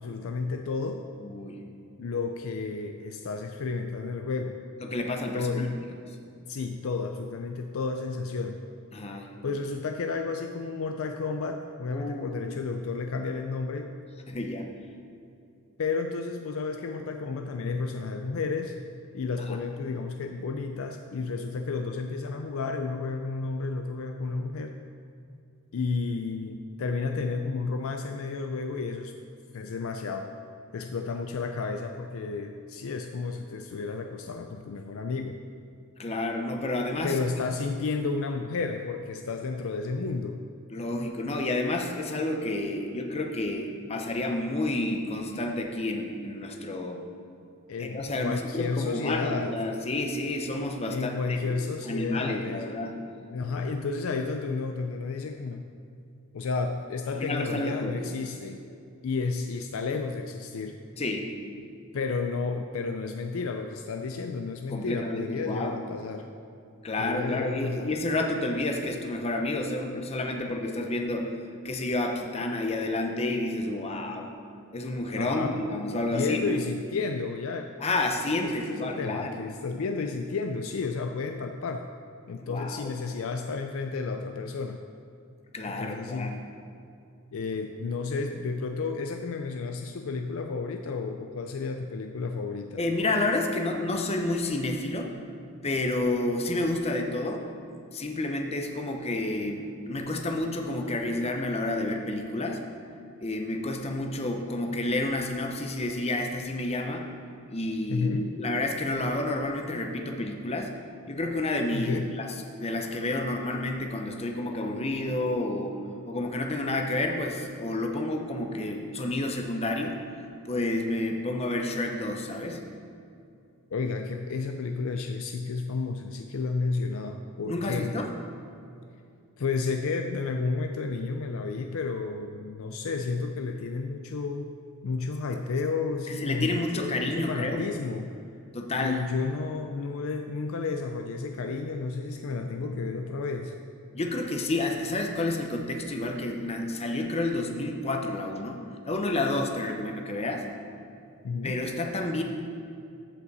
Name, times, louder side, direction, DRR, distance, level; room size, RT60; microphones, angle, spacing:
voice 1, 0.0-1.1 2.0-4.6 5.3-5.9 6.5-8.6 9.4-13.9 15.8-18.8 19.1-24.8 25.7-29.1 29.5-30.3 30.7-35.4 37.0-40.4 47.7-49.6 50.9-52.7 53.3-55.7 56.3-58.6 59.0-60.8 61.9-66.3 67.0-67.9 75.2-75.6 76.1-77.7 78.4-81.9 82.3-84.9 85.7-86.4 87.3-92.8 107.9-108.3 111.7-112.2 123.7-128.0 129.4-134.5 134.8-138.2 138.8-143.6 151.2-151.6, left 4 dB, 65° left, 5 dB, 0.4 m, -32 dB
voice 2, 1.2-1.6 4.8-5.6 8.9-9.3 11.9-12.4 14.3-14.7 19.4-19.6 36.0-37.1 40.7-47.0 47.8-51.6 51.9-53.0 57.1-58.1 61.0-61.3 64.7-65.8 66.8-71.3 71.6-74.3 74.7-76.5 77.8-79.4 82.4-82.9 85.5-86.4 92.8-95.1 95.6-102.7 103.2-107.1 107.5-110.7 111.1-122.6 127.5-128.1 136.2-137.6 138.5-139.0 142.7-142.9 143.9-150.5 151.4-152.2, left 2 dB, 30° left, 3 dB, 0.7 m, -30 dB
14.5 x 5.6 x 4.0 m, 2.5 s
head